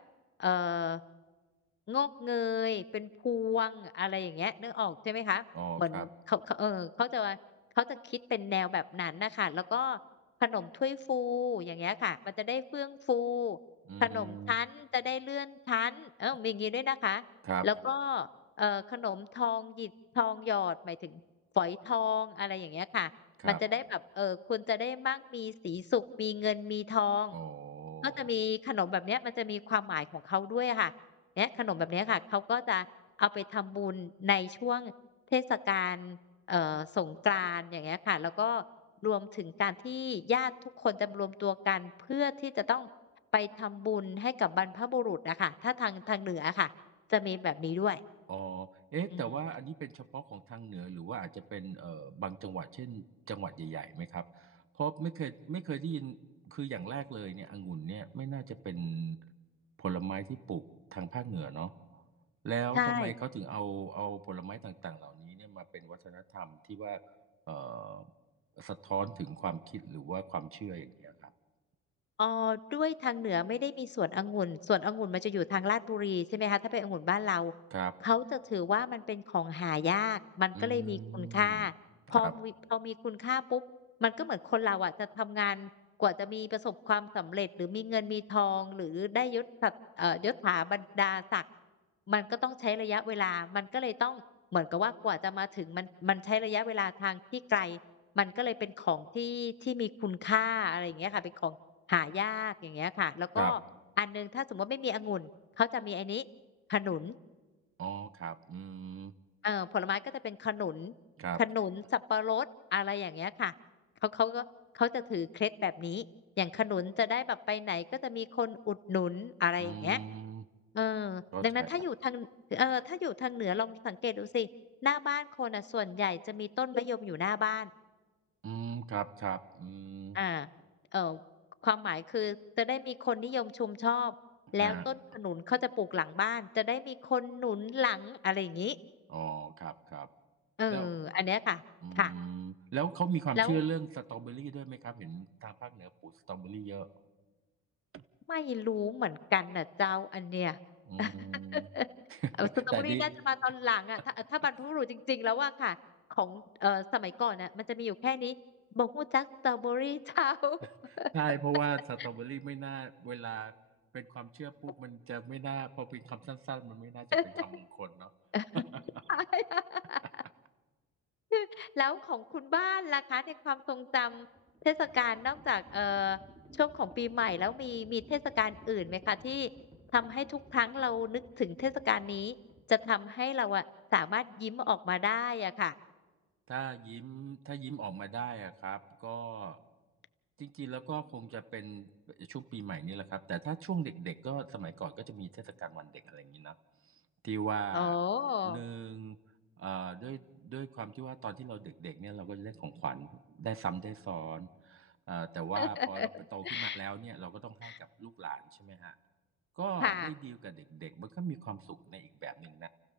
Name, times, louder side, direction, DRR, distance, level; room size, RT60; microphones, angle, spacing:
voice 1, 0.4-1.0 1.9-5.4 5.8-7.4 7.8-10.0 10.4-13.6 14.0-17.2 17.6-18.3 18.6-21.2 21.6-23.1 23.4-27.4 28.0-30.9 31.4-32.9 33.2-34.9 35.3-36.2 36.5-38.6 39.0-40.5 40.8-42.9 43.3-46.7 47.1-48.0 49.1-49.2 62.7-63.1 72.2-77.5 78.0-81.7 82.1-83.6 84.0-85.7 86.0-91.4 92.1-94.2 94.5-97.8 98.2-101.6 101.9-103.6 104.0-105.3 105.6-106.2 106.7-107.1 109.4-110.9 111.4-112.4 112.7-113.5 114.0-114.4 114.7-116.1 116.4-120.0 120.7-124.5 124.8-127.7 130.1-130.5 130.9-131.2 131.6-134.1 134.5-138.8 140.6-141.6 142.0-142.1 143.4-143.6 148.3-150.6 151.0-151.1 151.5-151.9 152.4-152.5 152.8-154.0 154.3-155.8 156.2-158.3 158.7-160.6 161.0-161.1 167.1-167.2 168.3-168.6 169.1-170.0 171.3-174.3 174.6-176.2 176.6-179.5 179.9-182.3 182.7-183.6 183.9-185.7 197.7-198.6 205.6-206.1 206.4-206.8 207.6-207.8 209.8-210.1, left 8 dB, 35° left, 17 dB, 0.8 m, -31 dB
voice 2, 5.5-6.1 13.9-14.5 17.4-17.6 23.4-23.6 27.3-28.3 48.3-56.2 56.5-59.2 59.8-60.6 60.9-62.0 62.4-67.0 67.5-68.1 68.6-71.3 77.7-77.9 80.5-81.7 82.1-82.3 103.4-103.5 107.8-109.1 111.2-111.4 119.6-120.4 121.3-121.7 128.4-130.2 134.6-134.8 139.1-140.1 140.7-140.9 141.8-146.9 147.9-148.0 150.9-151.7 152.1-152.3 152.7-153.0 161.1-163.5 163.9-167.1 167.4-168.1 186.5-189.6 190.4-191.9 192.2-196.5 197.2-198.0 198.4-199.2 199.6-203.1 203.4-207.7 208.0-208.9 209.6-212.7, right 8 dB, 45° right, 17 dB, 1.0 m, -38 dB
Livestock farm animals working animals, 174.1-183.0, right 1 dB, 20° right, 2.8 m, -57 dB
29.0 x 15.5 x 7.0 m, 1.3 s
cardioid pair, 90°, 30 cm